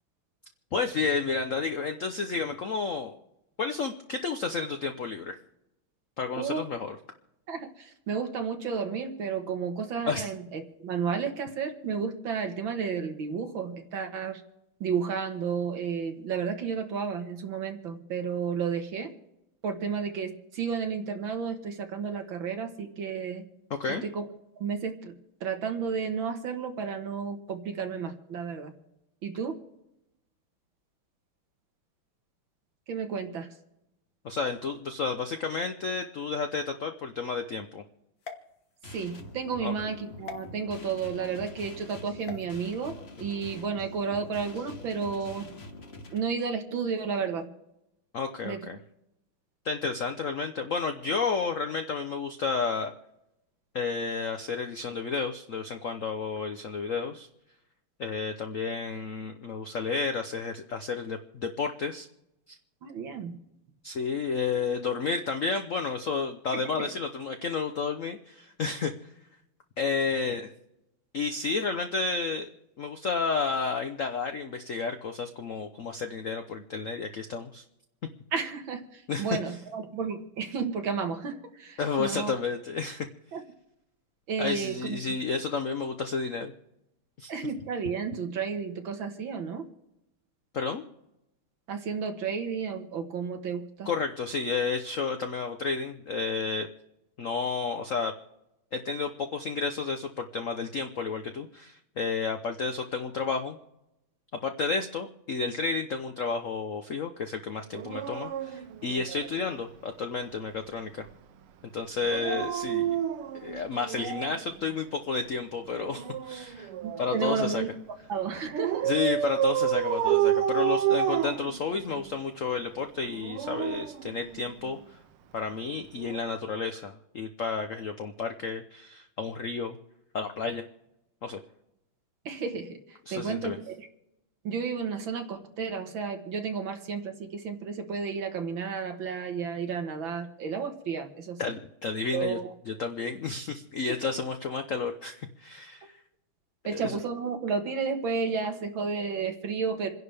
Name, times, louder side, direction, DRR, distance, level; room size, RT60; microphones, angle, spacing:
voice 1, 0.7-3.2 3.6-5.4 6.2-7.0 10.1-10.3 23.8-24.0 34.2-37.8 39.6-39.7 48.1-48.8 49.6-52.9 53.7-57.3 58.0-62.1 62.5-62.6 63.8-69.1 69.8-70.5 71.1-72.5 72.8-77.6 79.1-79.6 81.8-83.1 84.4-86.5 87.2-87.3 90.5-90.8 93.9-96.7 97.2-98.1 98.7-103.6 104.4-111.1 111.7-113.0 113.3-116.7 117.0-117.6 118.8-125.0 125.3-129.8 130.1-130.7 131.2-131.4 133.1-133.6 141.4-142.4 142.7-145.9 146.7-147.0, left 4 dB, 70° left, 6 dB, 0.7 m, -31 dB
voice 2, 6.4-6.7 7.5-14.4 14.8-19.1 19.6-23.4 24.0-24.3 24.6-25.1 25.4-28.7 29.2-29.6 32.9-33.5 38.9-45.5 46.1-47.5 48.4-48.6 62.8-63.3 66.5-66.9 78.3-82.3 83.3-83.4 84.3-85.2 87.3-89.6 91.7-93.9 112.1-112.4 116.8-117.7 118.1-118.9 132.3-133.9 134.4-141.4 142.1-142.5 146.6-149.9, right 6 dB, 65° right, 5 dB, 2.1 m, -32 dB
Coconut Pop, 38.2-39.2 40.2-40.4 42.2-42.5, left 6 dB, 50° left, 1.5 m, -44 dB
sound 1, 38.8-46.2, left 2 dB, 35° left, 1.3 m, -45 dB
Dog, 107.7-109.6 112.1-114.4 115.7-117.4 118.5-122.1 123.1-124.7 126.0-126.2, right 11 dB, 85° right, 1.7 m, -29 dB
28.0 x 11.0 x 3.4 m, 0.87 s
omnidirectional pair, 2.4 m